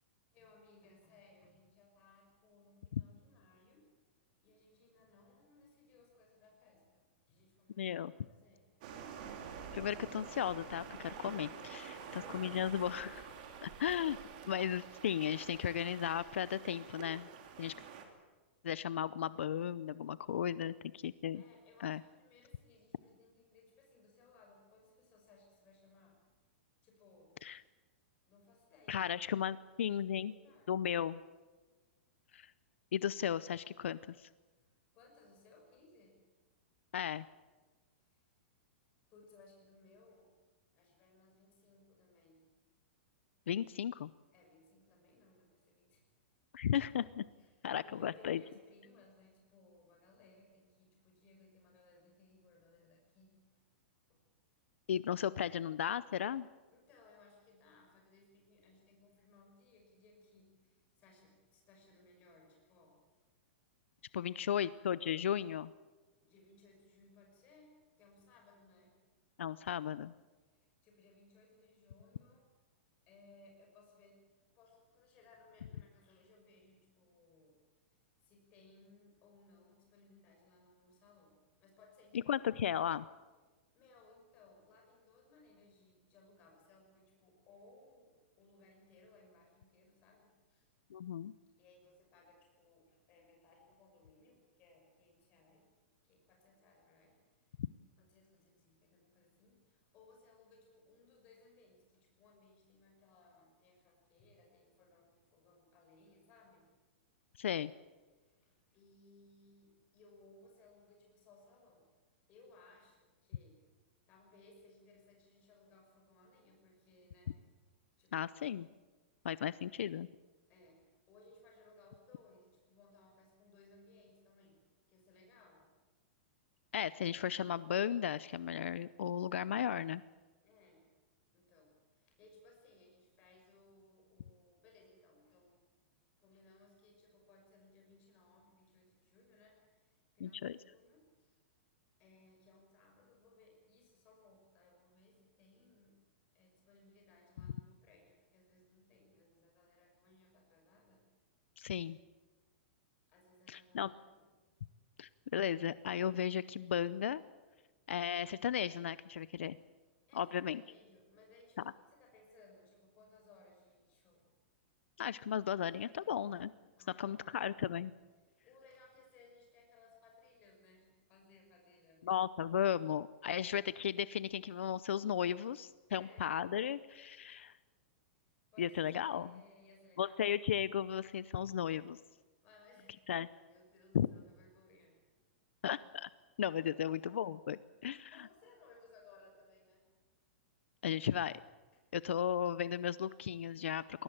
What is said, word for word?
Meu, amiga, sério, a gente já tá, tipo, no final de maio e a gente ainda não decidiu as coisas da festa. A gente combinou que Meu, ia fazer. primeiro que eu tô ansiosa, tá? Porque eu quero comer. Então as comidinhas boas. Mas sim, a gente tem que organizar pra dar tempo, né? Se a gente quiser chamar alguma banda, alguma coisa, tem que ter. É, eu acho É. que primeiro, assim, a gente precisa entender, tipo assim, do seu lado, quantas pessoas você acha que você vai chamar? Tipo, não faço ideia, Cara, acho que umas porque quinze, hein? Do meu. E do seu, você acha que quantas? quantas o seu? Quinze. É. Putz, eu acho que do meu, acho que vai umas vinte e cinco também. Vinte e cinco. É, vinte e cinco também não, né? Vai ser vinte. Caraca, Porque minhas bastante. primas, vai, tipo, uma galera que tem aqui, tipo, o Diego, ele tem uma galera do interior, uma galera daqui. E no seu prédio não dá, será? Então, eu acho que dá, só que daí você tem que- a gente tem que confirmar um dia, que dia que você acha, você tá achando melhor, tipo, ó, Tipo, vinte e oito de junho? dia vinte e oito de junho pode ser? Que é um sábado, né? É um sábado? Tipo, dia vinte e oito de junho, é, eu posso ver, posso, quando chegar na minha, na minha casa hoje, eu vejo, tipo, se tem ou não disponibilidade lá no, no salão. Mas pode ser, E então. quanto que é lá? Meu, então, lá tem duas maneiras de, de alugar. Você aluga, tipo, ou o lugar inteiro, lá embaixo inteiro, sabe? Uhum. E aí você paga, tipo, é, metade do condomínio, que é quinhentos reais, que, quatrocentos reais, na verdade. quatrocentos, quatrocentos e cinquenta, alguma coisa assim. Ou você aluga, tipo, um dos dois ambientes, que, tipo, um ambiente tem aquela, tem a churrasqueira, tem o fogão, fogão a lenha, sabe? Sei. E, e ou você aluga, tipo, só o salão. Eu acho que talvez seja interessante a gente alugar o fogão a lenha, porque, né, Ah, tipo, sim. Faz mais sentido. é, ou a gente pode alugar os dois e, tipo, montar uma festa com dois ambientes também, que ia ser legal. É, se a gente for chamar banda, acho que é melhor o lugar maior, né? É, então. E aí, tipo assim, a gente faz o, o. Beleza, então. Então, combinamos que, tipo, pode ser no dia vinte e nove, vinte e oito de junho, né? Final de vinte e oito. junho, é, que é um sábado. Vou ver. Isso, só ponto, tá? Eu vou ver se tem é, disponibilidade lá no, no prédio, porque às vezes não tem. Às vezes a galera, como a gente já tá atrasada, Sim. às vezes a galera. Não, beleza. Aí eu vejo aqui banda. É sertanejo, né? Que a gente vai querer. É Obviamente. sertanejo, mas aí, tipo, o que que Tá. você tá pensando? Tipo, quantas horas de, de show? Ah, acho que umas duas horinhas tá bom, né? Senão fica muito caro também. O legal que ia ser a gente ter aquelas quadrilhas, né? Fazer a quadrilha. Nossa, vamos. Aí a gente vai ter que definir quem que vão ser os noivos. Tem um padre. Ia Pode ser legal. ser, ia ser Você legal. e o Diego, vocês são os noivos. Mano, O que tá? meu Deus do céu, que vergonha. Não, mas ia ser muito bom. Foi. Vamos ser noivos agora também, né? A gente vai. Eu tô vendo meus lookinhos já pra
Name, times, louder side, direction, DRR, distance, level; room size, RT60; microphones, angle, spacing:
voice 1, 0.3-3.9 4.4-7.9 8.3-9.1 11.8-12.3 19.2-19.8 21.3-26.2 26.8-27.4 28.3-29.1 29.8-30.8 34.6-34.7 34.9-36.2 39.1-40.3 40.7-42.5 44.3-46.0 47.4-53.6 54.1-54.2 56.7-63.0 64.2-64.7 66.2-67.7 68.0-68.9 70.5-72.5 73.1-74.2 74.5-77.6 78.2-81.3 81.6-82.3 83.7-88.1 88.4-90.7 91.6-95.6 96.0-97.2 98.0-106.7 108.2-111.8 112.3-113.6 114.1-117.4 118.0-118.3 120.5-124.6 124.9-125.6 130.4-130.9 131.3-135.6 136.2-141.4 142.0-145.9 146.3-151.0 153.1-154.3 160.1-164.3 166.8-167.6 168.4-172.1 175.9-176.3 177.7-177.8 178.5-180.3 182.4-183.0 183.5-185.0 186.7-186.9 188.1-189.9 191.7-191.9, left 3 dB, 20° left, 1 dB, 5.9 m, -64 dB
voice 2, 7.8-8.1 9.7-12.0 12.3-13.3 13.6-14.2 14.4-17.3 17.6-17.7 18.6-21.4 21.8-22.0 27.4-27.6 28.9-30.3 30.7-31.2 32.3-32.5 32.9-34.3 36.9-37.2 43.5-44.1 46.5-47.2 47.6-48.4 54.9-56.5 64.1-65.7 69.4-70.1 82.3-83.1 90.9-91.3 97.6-97.7 107.4-107.7 118.1-118.7 119.2-120.1 126.7-130.0 140.2-140.6 151.6-152.0 153.5-153.9 155.0-157.2 157.9-159.6 160.1-160.6 165.0-166.5 167.0-167.9 172.0-177.5 178.6-179.4 180.0-182.0 183.1-183.3 183.9-184.1 185.6-186.1 186.4-188.1 190.8-191.4 191.9-194.0, left 9 dB, 80° left, 17 dB, 0.6 m, -35 dB
sound 1, 8.8-18.0, right 6 dB, 40° right, 3.0 m, -48 dB
21.0 x 19.0 x 8.9 m, 1.3 s
supercardioid pair, 175°, 6 cm